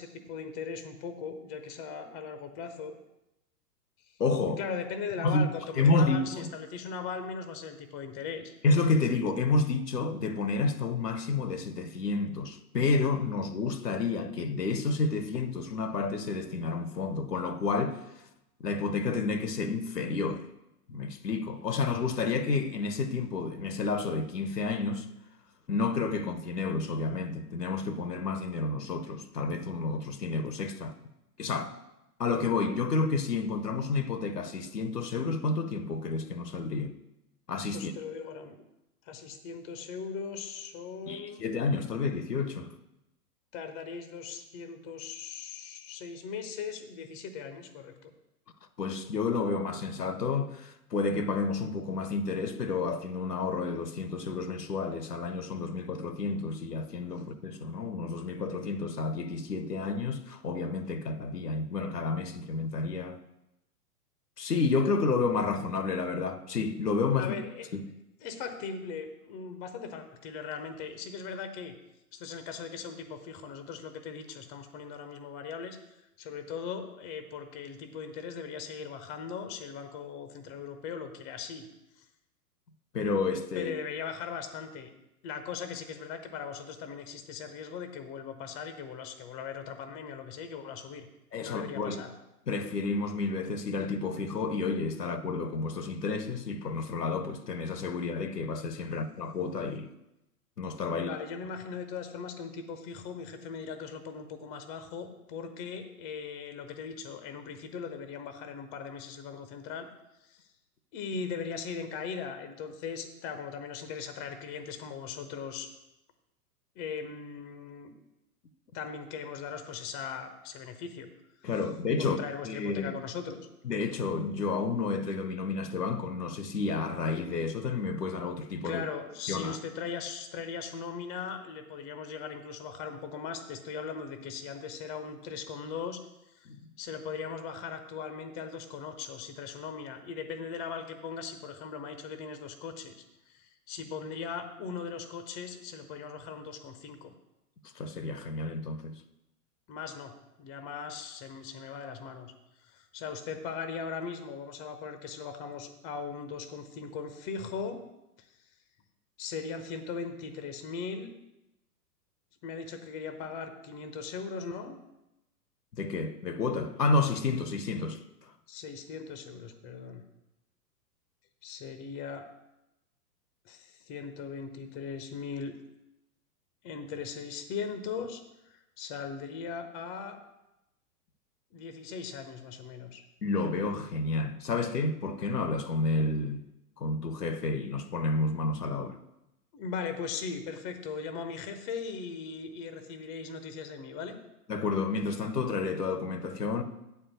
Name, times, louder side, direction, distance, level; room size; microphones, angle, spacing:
voice 1, 0.0-2.9 4.6-8.5 37.7-38.6 39.1-41.4 43.5-48.1 67.2-67.7 68.2-71.7 72.1-75.8 76.2-81.7 83.5-84.9 85.2-91.1 91.4-92.1 100.9-109.9 110.3-110.4 110.9-115.7 116.8-117.9 118.7-121.1 121.4-121.5 122.0-123.4 128.6-136.0 136.3-136.5 136.8-142.9 143.3-147.1 149.7-150.1 150.4-152.3 152.6-157.8 158.2-158.3 159.2-161.1 162.4-164.8 168.5-170.0 171.4-172.3 173.4-175.5 176.6-178.2 178.5-180.2 181.5-183.0 188.7-188.9 189.5-194.2, left 6 dB, 20° left, 0.6 m, -39 dB
voice 2, 4.2-4.6 5.2-5.5 5.8-6.5 8.6-18.0 18.6-20.5 20.9-25.1 25.7-30.9 31.4-31.7 32.2-37.0 37.5-37.9 41.1-42.7 48.8-63.2 64.4-67.4 67.7-67.9 82.9-83.7 91.3-92.0 92.5-99.9 100.6-101.2 121.4-122.9 123.6-128.8 129.3-129.6 136.5-136.6 147.7-149.0 165.8-168.0 183.2-186.4 186.8-188.9 194.5-196.6, left 3 dB, 80° left, 0.8 m, -30 dB
8.6 x 4.6 x 6.8 m
figure-of-eight pair, 110°, 47 cm